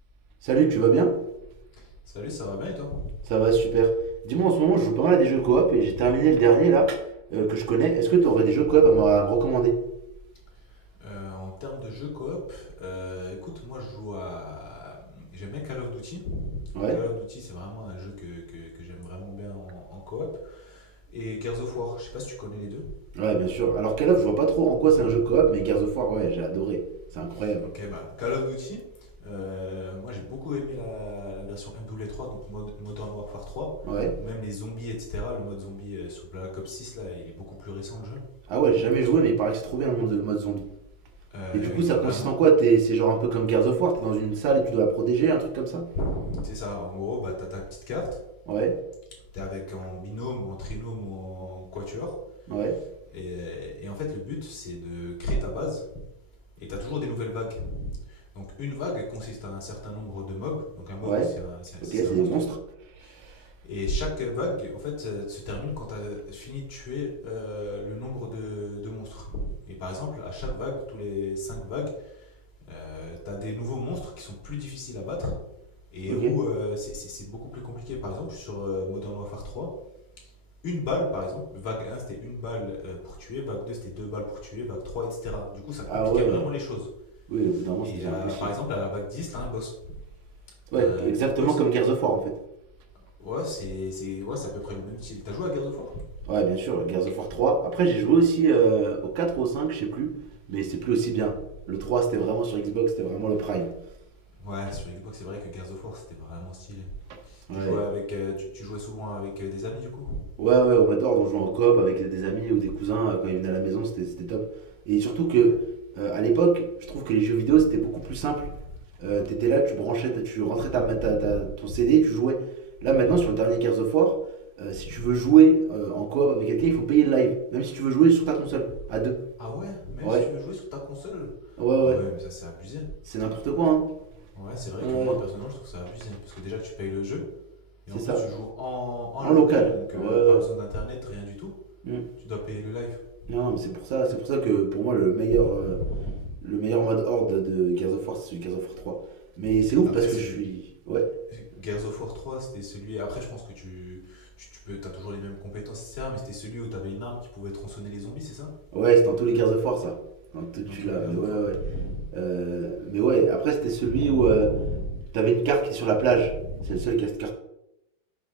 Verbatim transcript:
Salut, tu vas bien? Salut, ça va bien et toi? Ça va super. Dis-moi, en ce moment, je joue pas mal à des jeux coop et j'ai terminé le dernier là euh, que je connais. Est-ce que tu aurais des jeux coop à me à me recommander? Euh, en termes de jeux coop, euh, écoute, moi je joue à. J'aime bien Call of Duty. Ouais. Call of Duty, c'est vraiment un jeu que, que, que j'aime vraiment bien en, en coop. Et Gears of War, je sais pas si tu connais les deux. Ouais, bien sûr. Alors, Call of, je vois pas trop en quoi c'est un jeu coop, mais Gears of War, ouais, j'ai adoré. C'est incroyable. Ok, bah, Call of Duty, euh, moi j'ai beaucoup aimé la, la version M W trois, donc mode Modern Warfare trois. Ouais. Même les zombies, et cetera. Le mode zombie euh, sur Black Ops six, là, il est beaucoup plus récent le jeu. Ah ouais, j'ai jamais joué, mais il paraît que c'est trop bien le mode, le mode zombie. Euh, et du coup, ça consiste en quoi? T'es- C'est genre un peu comme Gears of War, t'es dans une salle et tu dois la protéger, un truc comme ça? C'est ça, en gros, bah, t'as ta petite carte, Ouais, t'es avec en binôme ou en trinôme ou en quatuor. ouais, Et, et en fait, le but, c'est de créer ta base. Et tu as toujours des nouvelles vagues. Donc, une vague, elle consiste à un certain nombre de mobs. Donc, un mob, ouais. c'est un, c'est un- Ok, c'est c'est un des monstre. monstres. Et chaque vague, en fait, se se termine quand tu as fini de tuer euh, le nombre de, de monstres. Et par exemple, à chaque vague, tous les cinq vagues, tu as des nouveaux monstres qui sont plus difficiles à battre et Ok, où euh, c'est c'est- c'est beaucoup plus compliqué. Par exemple, sur euh, Modern Warfare trois, une balle, par exemple, vague un c'était une balle euh, pour tuer, vague deux c'était deux balles pour tuer, vague trois, et cetera. Du coup, ça ah compliquait ouais, vraiment les choses. oui, au bout d'un moment, Et c'était euh, par impossible. exemple, à la vague dix, t'as un boss. Ouais, Euh, le exactement boss, comme Gears of War en fait. ouais, c'est c'est- ouais, c'est à peu près le même style. T'as joué à Gears of War? Ouais, bien sûr, Gears of War trois. Après, j'ai joué aussi euh, au quatre ou au cinq, je sais plus, mais c'est plus aussi bien. Le trois, c'était vraiment sur Xbox, c'était vraiment le prime. Ouais, sur Xbox, c'est vrai que Gears of War c'était vraiment stylé. Tu jouais, Ouais, avec, euh, tu, tu jouais souvent avec euh, des amis du coup? ouais, ouais, au Mad Horde, on jouait en coop avec des amis ou des cousins euh, quand ils venaient à la maison, c'était c'était top. Et surtout que, euh, à l'époque, je trouve que les jeux vidéo c'était beaucoup plus simple. Euh, t'étais là, tu branchais, ta- tu rentrais ta, ta- ta- ton C D, tu jouais. Là maintenant, sur le dernier Gears of War, euh, si tu veux jouer euh, en coop avec quelqu'un, il faut payer le live. Même si tu veux jouer sur ta console, à deux. Ah ouais, même si Ouais, tu veux jouer sur ta console? ouais, Ah ouais, ouais, mais ça c'est abusé. c'est n'importe quoi, hein. Ouais, c'est vrai que moi Ouais, personnellement je trouve ça abusé. Parce que déjà tu payes le jeu et en c'est plus tu ça. joues en, en En local, local. donc Ouais, euh, pas ouais. besoin d'internet, rien du tout. Hmm. Tu dois payer le live. Non, mais c'est pour ça, c'est pour ça que pour moi le meilleur, euh, le meilleur mode horde de Gears of War, c'est celui de Gears of War trois. Mais c'est ouf parce Après, que je c'est suis, ouais, Gears of War trois, c'était celui. Après, je pense que tu, tu, tu peux, as toujours les mêmes compétences, et cetera. Mais c'était celui où tu avais une arme qui pouvait tronçonner les zombies, c'est ça? ouais, c'est dans tous les Gears of War ça, dans tout Dans tous les celui-là. Gears Mais of ouais, War. ouais. Euh, mais ouais, après c'était celui où euh, t'avais une carte qui est sur la plage. C'est le seul qui a cette carte.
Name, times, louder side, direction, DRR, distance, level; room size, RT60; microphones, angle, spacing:
voice 1, 0.4-1.1 3.3-3.9 4.3-7.0 7.3-9.8 16.8-17.0 23.2-26.8 27.2-27.7 33.9-34.2 38.5-40.6 41.5-45.9 48.5-48.8 52.5-52.8 61.0-61.3 61.8-62.5 76.1-76.3 85.9-86.4 87.3-88.3 90.7-92.3 96.3-100.1 100.5-101.3 101.7-103.7 107.5-107.8 110.4-114.4 114.9-115.5 116.0-118.5 119.0-122.4 122.8-124.1 124.6-129.2 130.0-130.3 131.6-132.0 133.1-133.9 134.8-135.2 137.9-138.2 139.2-139.7 140.0-140.4 141.8-142.0 143.3-145.8 146.4-149.0 149.4-150.6 150.9-151.1 158.7-159.9 160.3-161.5 162.1-164.5 165.1-166.3 166.7-167.3, right 6 dB, 80° right, 4 dB, 2.3 m, -23 dB
voice 2, 2.1-3.0 8.8-8.9 11.0-16.6 16.9-22.8 24.9-25.2 27.3-28.8 29.2-38.2 41.3-42.3 45.9-48.1 49.3-52.2 52.6-52.9 53.1-55.8 56.6-62.4 63.0-63.1 63.7-71.9 72.7-75.3 75.9-79.7 80.6-86.9 87.5-89.7 90.7-91.6 93.2-95.9 104.4-106.9 107.3-110.2 115.4-115.5 117.5-117.6 118.4-118.5 120.8-121.5 123.0-123.2 129.4-131.3 131.8-132.9 134.4-137.2 137.9-141.5 142.2-143.0 145.3-146.3 149.9-150.4 151.3-158.5 160.6-162.0 163.9-165.1 166.2-166.9, left 2 dB, 75° left, -4 dB, 3.7 m, -34 dB
7.7 x 5.5 x 3.6 m, 0.84 s
omnidirectional pair, 3.4 m